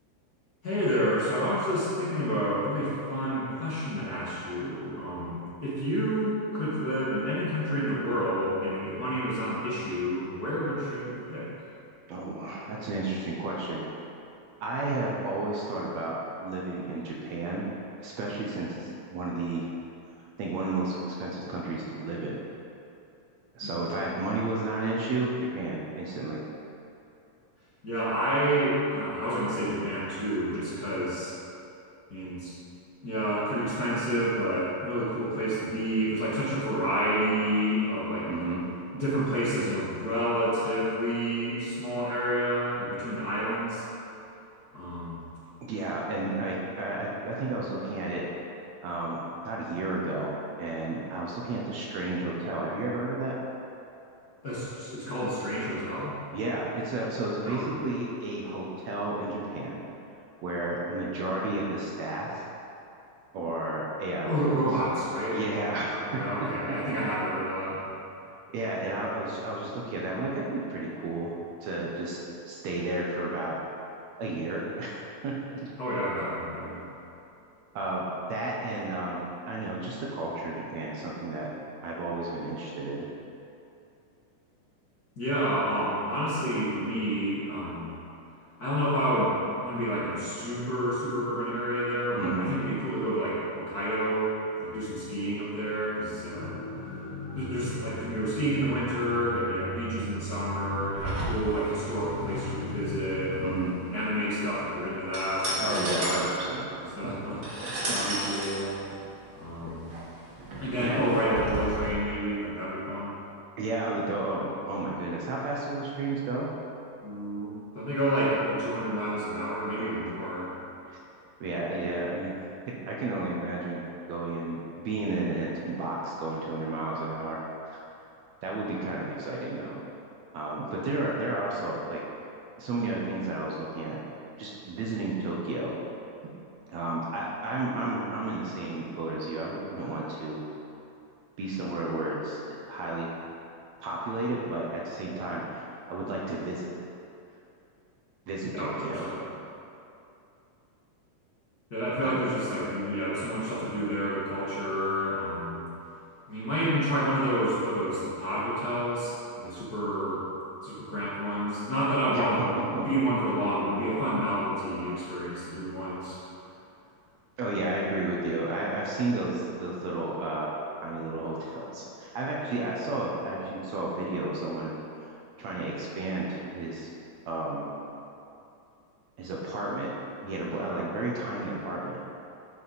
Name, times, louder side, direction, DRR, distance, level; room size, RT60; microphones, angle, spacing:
voice 1, 0.6-11.5 23.6-23.9 27.8-31.3 32.1-32.5 33.0-38.3 38.9-43.8 44.7-45.2 54.4-56.2 57.4-57.6 64.3-65.4 66.1-67.8 75.8-76.8 85.2-87.9 88.6-94.3 94.6-96.5 97.3-103.5 103.9-106.4 107.0-108.8 109.4-109.9 110.6-113.1 117.0-120.6 148.5-149.2 151.7-155.6 156.3-160.2 160.6-166.2, equal, 35° left, -9 dB, 1.9 m, -29 dB
voice 2, 12.1-13.8 14.6-17.7 18.0-19.7 20.4-22.4 23.6-26.5 38.3-38.6 45.6-48.2 48.8-49.2 49.5-53.3 56.3-59.8 60.4-62.4 63.3-64.4 65.3-66.8 68.5-71.3 71.6-72.2 72.5-73.6 74.2-75.7 77.7-81.5 81.8-83.1 92.2-92.5 103.4-103.7 105.6-106.7 107.0-107.1 110.8-111.0 113.6-116.5 119.8-120.0 120.9-121.0 121.4-122.4 122.7-127.4 127.7-127.8 128.4-129.8 130.3-132.0 132.6-134.0 134.4-135.8 136.2-136.3 136.7-140.4 141.4-142.4 142.7-143.1 143.8-145.6 145.9-146.7 148.3-149.1 152.0-152.1 162.1-162.2 162.6-162.8 167.4-170.5 170.8-174.7 175.4-176.9 177.3-177.7 179.2-179.9 180.2-182.0, right 2 dB, 65° right, -3 dB, 2.0 m, -32 dB
sound 1, 96.3-103.8, left 2 dB, 60° left, 2.1 m, -38 dB
sound 2, 101.0-111.9, right 1 dB, 40° right, 2.5 m, -35 dB
10.5 x 7.7 x 4.2 m, 2.7 s
omnidirectional pair, 3.6 m